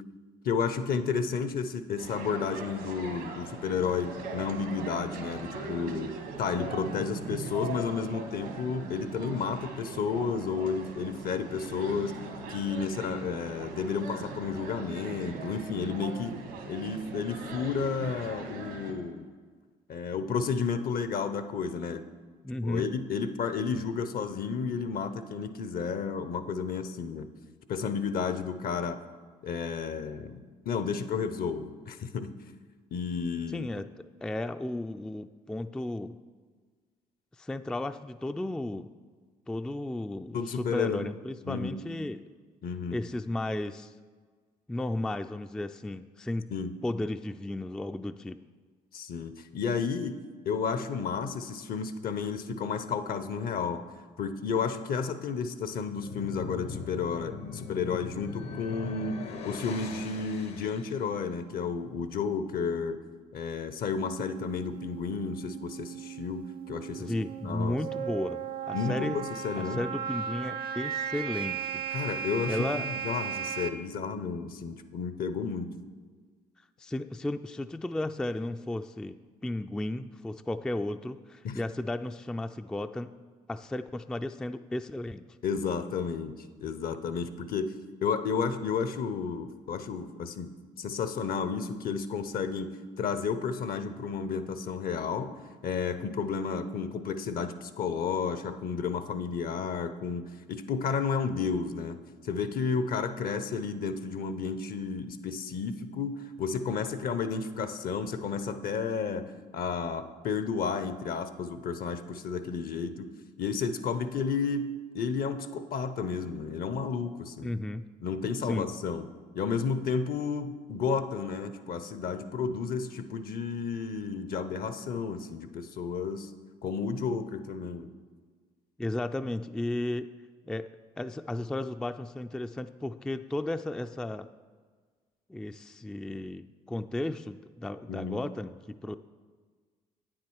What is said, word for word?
Que eu acho que é interessante esse, essa abordagem do, do super-herói na ambiguidade, né? Do tipo, tá, ele protege as pessoas, mas ao mesmo tempo ele também mata pessoas ou ele, ele fere pessoas que necessariamente, é, deveriam passar por um julgamento. Enfim, ele meio que ele, ele fura o, é, o procedimento legal da coisa, né? Tipo, Uhum. ele, ele, par- ele julga sozinho e ele mata quem ele quiser, uma coisa bem assim, né? Tipo, essa ambiguidade do cara. é, Não, deixa que eu resolvo. Sim, E. é, é o, o ponto central, acho, de todo, todo Todo super-herói, né? super-herói. Uhum, Principalmente uhum, esses mais normais, vamos dizer assim, sem sim. poderes divinos ou algo do tipo. Sim. E aí, eu acho massa esses filmes que também eles ficam mais calcados no real. Porque, e eu acho que essa tendência está sendo dos filmes agora de super-herói, de super-herói junto com os filmes de, de anti-herói, né? Que é o, o Joker, é, saiu uma série também do Pinguim, não sei se você assistiu, que eu achei Vi, sensacional. muito boa. A Muito boa série, essa série, a série do né? Pinguim é excelente. Cara, eu achei Ela, bizarra essa série, bizarra mesmo, assim, tipo, me pegou muito. se, se, o, se o título da série não fosse Pinguim, fosse qualquer outro, e a cidade não se chamasse Gotham, a série continuaria sendo excelente. Exatamente, exatamente, porque eu, eu acho, eu acho, eu acho assim, sensacional isso que eles conseguem trazer o personagem para uma ambientação real, é, com problema, com complexidade psicológica, com drama familiar, com e tipo o cara não é um deus, né? Você vê que o cara cresce ali dentro de um ambiente específico, você começa a criar uma identificação, você começa até a perdoar, entre aspas, o personagem por ser daquele jeito. E aí você descobre que ele, ele é um psicopata mesmo, né? Ele é um maluco, assim. Uhum. Não tem Sim. salvação. E ao mesmo tempo, Gotham, né? Tipo, a cidade produz esse tipo de, de aberração, assim, de pessoas como o Joker também. Exatamente. E é, as, as histórias dos Batman são interessantes porque toda essa, essa esse contexto da, da Uhum. Gotham que pro-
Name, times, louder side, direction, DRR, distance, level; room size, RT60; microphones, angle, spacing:
voice 1, 0.4-6.1 6.4-12.2 12.5-16.4 16.7-19.3 19.9-22.0 22.6-27.3 27.7-29.0 29.4-32.4 32.9-33.7 40.3-41.1 41.5-41.8 42.6-43.0 46.5-46.7 48.9-50.2 50.5-53.8 54.2-59.2 59.4-63.0 63.3-67.1 67.4-67.8 68.7-69.8 71.9-75.7 81.4-81.6 85.4-87.7 88.0-90.5 90.8-95.3 95.6-102.0 102.2-117.5 118.0-119.1 119.3-126.3 126.6-127.9 137.9-138.2, left 5 dB, 60° left, 11 dB, 0.7 m, -32 dB
sound 1, 2.0-18.9, right 4 dB, 80° right, 1.5 m, -41 dB
voice 2, 22.4-22.9 33.5-33.9 34.2-36.2 37.4-38.9 39.5-42.2 42.9-43.9 44.7-46.5 46.8-48.4 67.0-69.2 69.5-71.8 72.4-72.9 76.8-79.1 79.4-83.1 83.5-85.2 117.4-117.8 118.4-118.7 128.8-130.1 130.4-130.7 131.0-134.3 135.3-139.0, left 1 dB, 5° left, 9 dB, 0.3 m, -34 dB
sound 2, 55.8-61.1, left 4 dB, 75° left, 1.1 m, -41 dB
sound 3, 64.0-73.7, right 7 dB, 55° right, 0.7 m, -36 dB
9.1 x 7.5 x 4.6 m, 1.5 s
hypercardioid pair, 55°, 18 cm